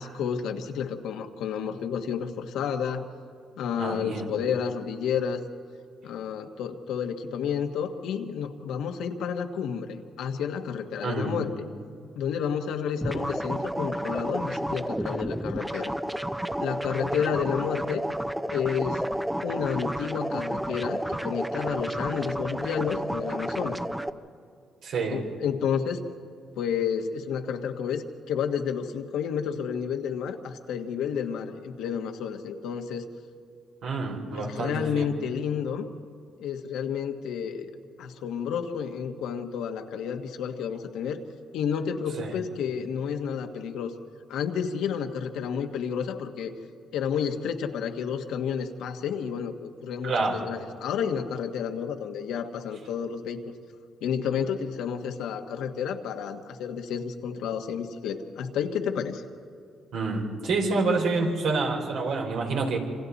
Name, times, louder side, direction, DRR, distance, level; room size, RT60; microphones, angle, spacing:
voice 1, 0.0-3.1 3.6-5.4 6.0-11.5 12.1-15.9 16.6-18.0 18.5-19.1 19.4-23.8 25.1-26.0 26.6-33.1 34.3-35.9 36.4-37.7 38.0-41.2 41.5-43.9 44.3-46.5 46.9-53.5 54.0-59.2, left 7 dB, 85° left, 5 dB, 1.5 m, -30 dB
voice 2, 3.8-4.3 11.0-11.4 24.8-25.2 33.8-35.1 42.2-42.3 50.0-50.4 59.9-62.8, right 3 dB, 75° right, 0 dB, 4.5 m, -28 dB
sound 1, 13.0-24.1, right 1 dB, 5° right, 0.7 m, -31 dB
27.0 x 26.5 x 4.2 m, 2.4 s
cardioid pair, 90°, 0 cm